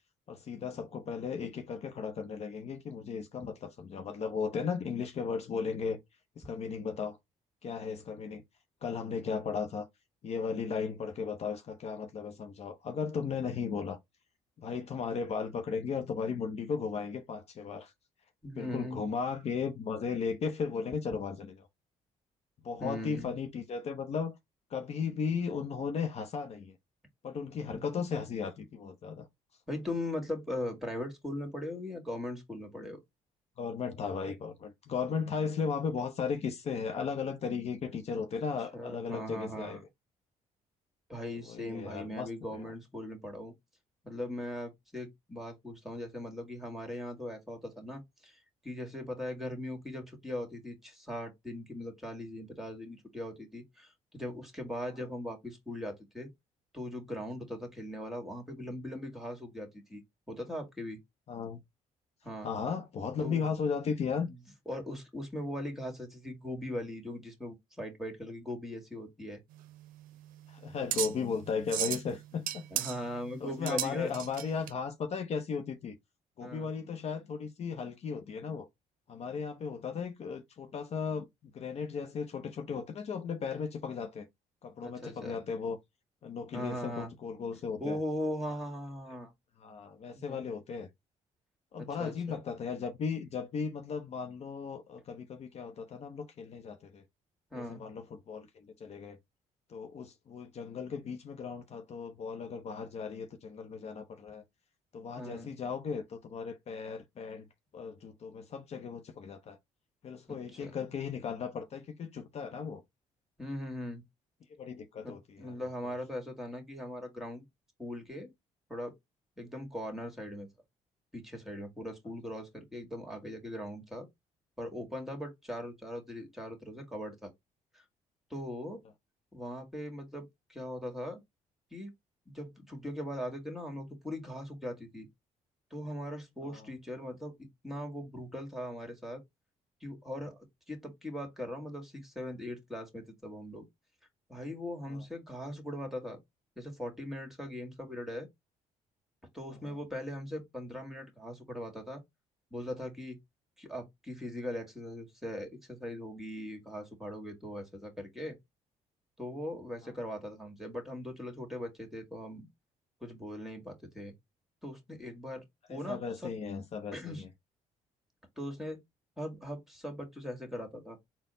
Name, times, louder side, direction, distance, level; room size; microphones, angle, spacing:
voice 1, 0.3-6.0 6.4-7.2 7.6-8.4 8.8-9.9 10.2-14.0 14.6-17.9 18.6-21.7 22.6-24.3 24.7-26.8 27.2-29.3 33.6-39.8 41.5-42.6 61.3-61.6 62.4-64.3 70.5-72.6 73.4-76.0 76.4-78.7 79.1-84.3 84.6-85.8 86.2-88.0 89.6-90.9 91.7-97.0 97.5-99.2 99.7-104.4 104.9-107.5 107.7-109.6 110.0-112.8 114.6-115.7 136.4-136.7 144.9-145.0 149.5-149.6 165.7-167.3, left 6 dB, 50° left, 0.7 m, -36 dB
voice 2, 18.4-19.0 22.8-23.3 27.7-27.8 29.7-33.0 38.7-39.8 41.1-43.5 44.0-48.4 48.6-56.3 56.7-60.0 60.3-61.0 62.2-62.5 63.2-63.5 64.2-64.4 64.6-69.4 72.7-74.1 76.4-76.7 84.8-85.4 86.5-87.1 87.8-89.3 90.2-90.4 91.8-92.3 97.5-97.8 105.1-105.5 110.3-110.8 113.4-114.0 115.0-117.5 117.8-118.3 118.7-118.9 119.4-120.5 121.1-124.1 124.6-127.3 127.7-127.8 128.3-128.8 129.3-131.2 131.7-131.9 132.3-135.1 135.7-139.2 139.8-143.6 144.3-146.2 146.6-148.3 149.3-152.0 152.5-153.2 153.6-158.4 159.2-162.5 163.0-164.1 164.6-166.4 166.9-167.2 168.4-168.8 169.2-171.0, left 1 dB, ahead, 1.6 m, -40 dB
sound 1, 69.5-74.7, right 12 dB, 80° right, 0.5 m, -36 dB
4.0 x 2.1 x 3.8 m
cardioid pair, 90°, 14 cm